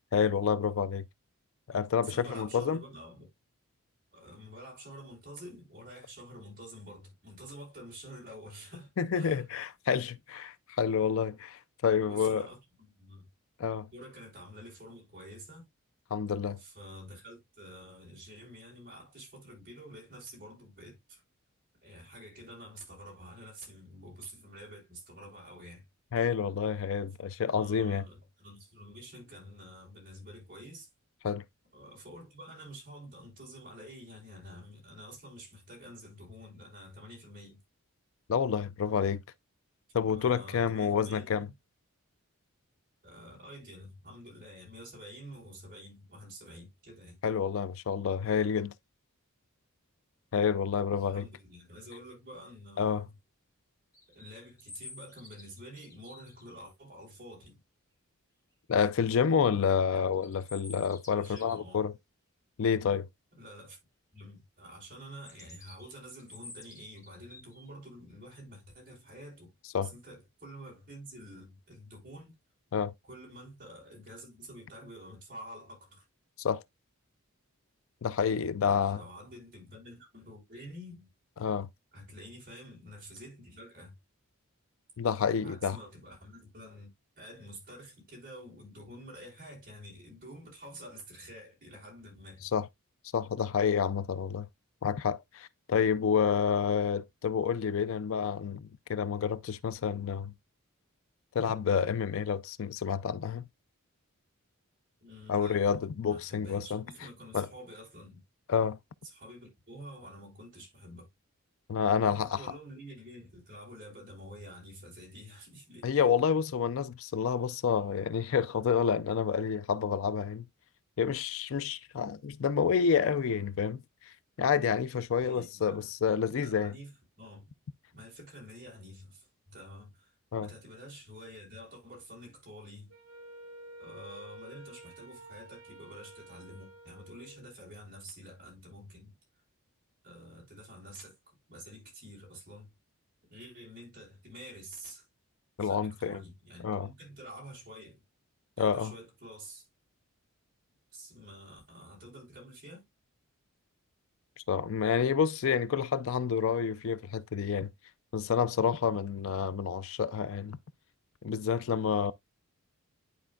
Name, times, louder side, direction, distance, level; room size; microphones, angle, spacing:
voice 1, 0.1-1.0 1.7-2.8 9.0-12.5 13.6-13.9 16.1-16.6 26.1-28.1 31.2-31.4 38.3-39.2 39.9-41.5 47.2-48.7 50.3-51.3 52.8-53.0 58.7-61.9 62.6-63.1 69.7-69.9 72.7-72.9 76.4-76.6 78.0-79.0 81.4-81.7 85.0-85.8 92.5-92.7 93.1-94.5 94.8-100.3 101.3-103.5 105.3-106.8 107.3-107.5 108.5-108.8 111.7-112.4 115.8-120.5 121.0-126.7 130.3-130.5 145.6-146.2 146.6-146.9 148.6-148.9 154.4-157.7 158.1-160.6 161.2-162.1, left 7 dB, 65° left, 0.4 m, -29 dB
voice 2, 2.0-3.3 4.1-9.4 12.0-13.3 13.9-15.6 16.6-21.2 21.8-25.8 27.5-30.9 31.7-37.6 40.1-41.5 43.0-47.2 50.5-53.1 54.1-57.6 59.9-60.1 61.1-61.8 63.4-63.8 64.1-69.5 69.8-72.3 73.0-76.0 78.6-81.1 81.9-83.9 85.4-86.9 87.2-92.5 105.0-105.7 106.1-108.2 109.0-111.1 112.0-116.0 125.2-125.8 126.3-127.5 127.9-130.1 130.4-132.9 133.8-139.1 140.0-141.1 141.5-142.7 143.3-145.0 145.6-148.0 148.6-149.7 150.9-152.8, equal, 40° right, 4.8 m, -48 dB
sound 1, 53.9-56.7 60.1-61.7 65.2-67.7, left 3 dB, 15° left, 2.1 m, -50 dB
Wind instrument woodwind instrument, 132.9-137.5, right 1 dB, 75° right, 5.8 m, -50 dB
11.5 x 4.3 x 2.3 m
head